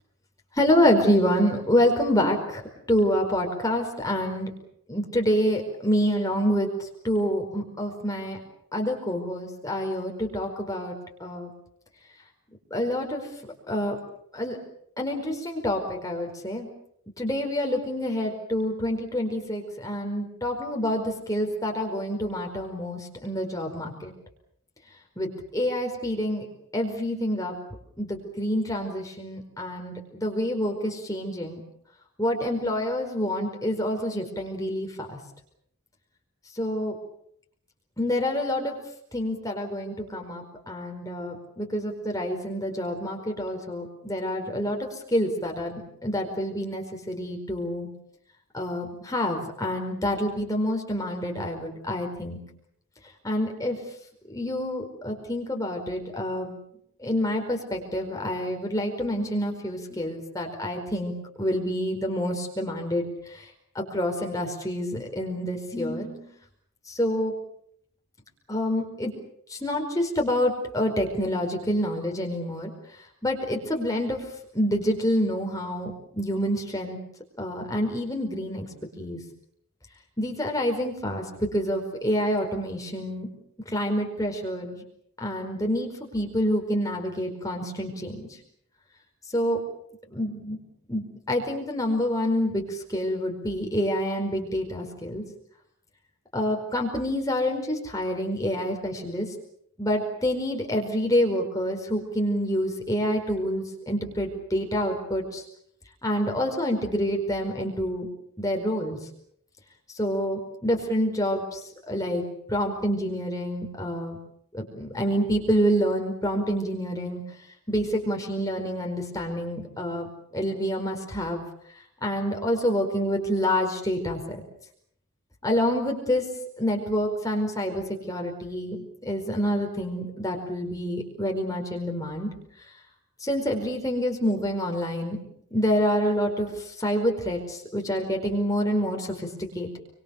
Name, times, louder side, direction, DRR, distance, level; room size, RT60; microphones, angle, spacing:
voice 1, 0.5-2.6 2.9-4.5 4.9-8.4 8.7-10.9 11.2-11.5 12.7-13.3 13.7-14.0 14.3-14.6 15.0-16.7 17.2-24.1 25.2-26.5 26.7-27.5 28.0-31.6 32.2-35.2 36.6-37.0 38.0-38.7 39.1-47.9 48.5-52.4 53.2-53.8 54.3-56.5 57.0-63.4 63.7-66.2 66.9-67.3 68.5-69.1 69.5-72.7 73.2-74.2 74.5-77.0 77.4-78.7 79.0-79.2 80.2-83.3 83.7-84.8 85.2-88.2 89.3-89.6 90.1-90.6 90.9-95.2 96.3-99.3 99.8-105.4 106.0-108.1 108.4-109.0 109.9-112.2 112.5-114.2 114.5-117.2 117.7-121.4 122.0-124.4 125.4-126.3 126.6-132.3 133.2-135.2 135.5-139.8, equal, 15° left, 1 dB, 4.8 m, -27 dB
29.5 x 25.0 x 7.0 m, 0.70 s
head